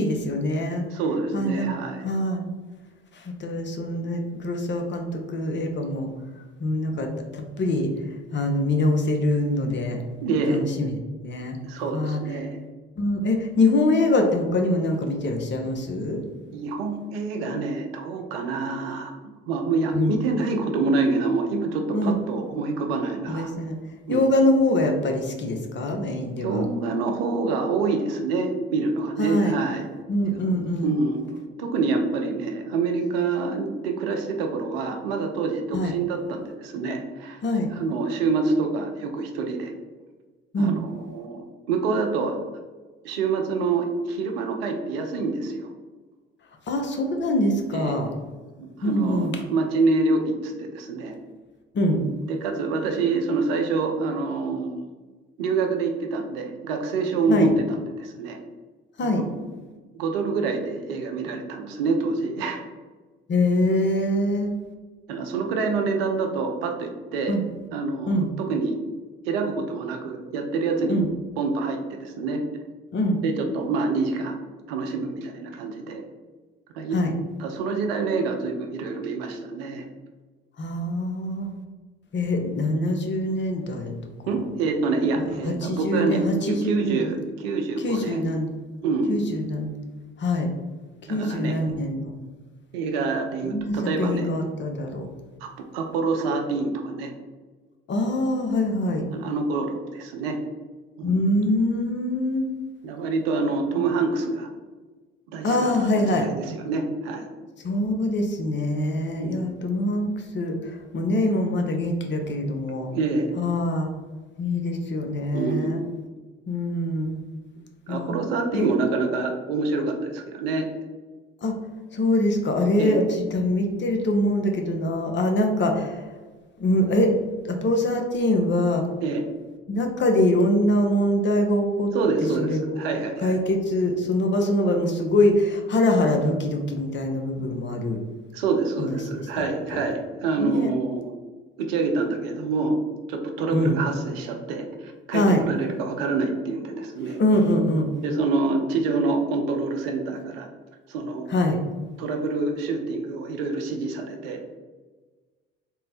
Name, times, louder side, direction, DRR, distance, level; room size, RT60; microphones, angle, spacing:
voice 1, 0.0-0.8 1.3-1.7 2.0-2.4 3.1-6.1 6.6-7.1 7.3-7.9 8.3-10.0 10.5-11.6 11.9-12.2 13.0-16.2 19.9-20.2 21.9-22.2 23.3-23.8 24.1-26.6 29.2-29.6 30.1-30.9 35.7-35.9 37.4-37.7 40.5-40.8 46.7-48.1 48.8-49.4 51.7-52.0 57.3-57.5 59.0-59.3 63.3-64.5 67.3-67.4 68.1-68.3 70.9-71.1 72.9-73.2 76.9-77.1 80.6-81.5 82.1-83.9 85.2-87.1 87.8-88.5 89.1-89.7 90.2-90.5 91.1-92.1 93.4-95.1 97.9-99.0 101.0-102.4 105.4-106.3 107.6-112.9 113.4-113.9 114.4-115.8 116.5-117.2 117.9-118.2 118.5-118.7 121.4-121.6 121.9-126.0 126.6-127.1 127.4-128.9 129.7-131.9 132.4-138.0 138.8-139.5 139.7-139.8 140.4-140.7 143.5-143.8 145.1-145.4 147.2-147.9 151.3-151.6, left 1 dB, 40° left, 4 dB, 0.8 m, -24 dB
voice 2, 0.9-2.1 10.2-10.6 11.6-12.6 16.5-19.1 19.5-23.5 24.1-24.3 26.4-29.8 30.8-37.4 37.7-39.7 40.6-42.3 43.0-45.7 47.7-48.0 48.6-51.2 52.0-54.9 55.4-58.4 59.0-59.3 59.9-62.6 65.1-67.4 67.7-68.8 69.2-71.0 71.4-72.4 73.2-74.4 74.7-76.0 76.7-77.0 77.4-79.8 84.3-88.2 88.8-89.1 91.1-91.6 92.7-94.3 95.4-97.1 99.1-100.4 101.0-101.2 102.8-104.5 105.3-107.3 109.2-109.5 112.9-113.3 115.3-115.8 117.9-120.7 122.8-123.0 129.0-129.2 131.9-133.4 138.3-141.1 141.6-142.8 143.1-147.2 148.0-150.5 150.9-151.3 152.0-154.4, right 4 dB, 80° right, 4 dB, 0.6 m, -26 dB
3.7 x 2.1 x 4.1 m, 1.3 s
hypercardioid pair, 55°, 30 cm